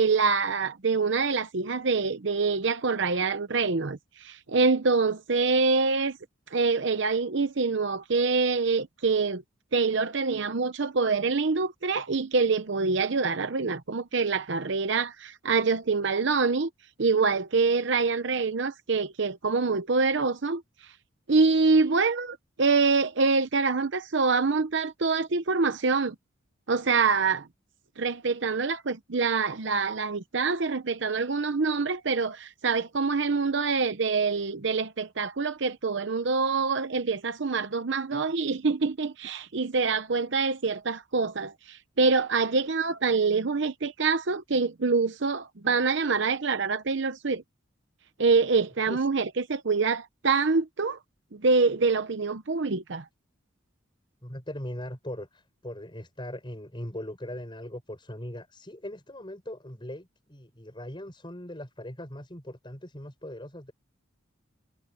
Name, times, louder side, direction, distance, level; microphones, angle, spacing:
voice 1, 0.0-6.2 6.5-9.4 9.7-16.7 17.0-20.9 21.3-26.2 26.7-27.5 28.0-47.4 48.2-51.0 51.3-53.0, right 4 dB, 60° right, 0.8 m, -25 dB
voice 2, 54.2-63.7, left 1 dB, 25° left, 5.6 m, -40 dB
head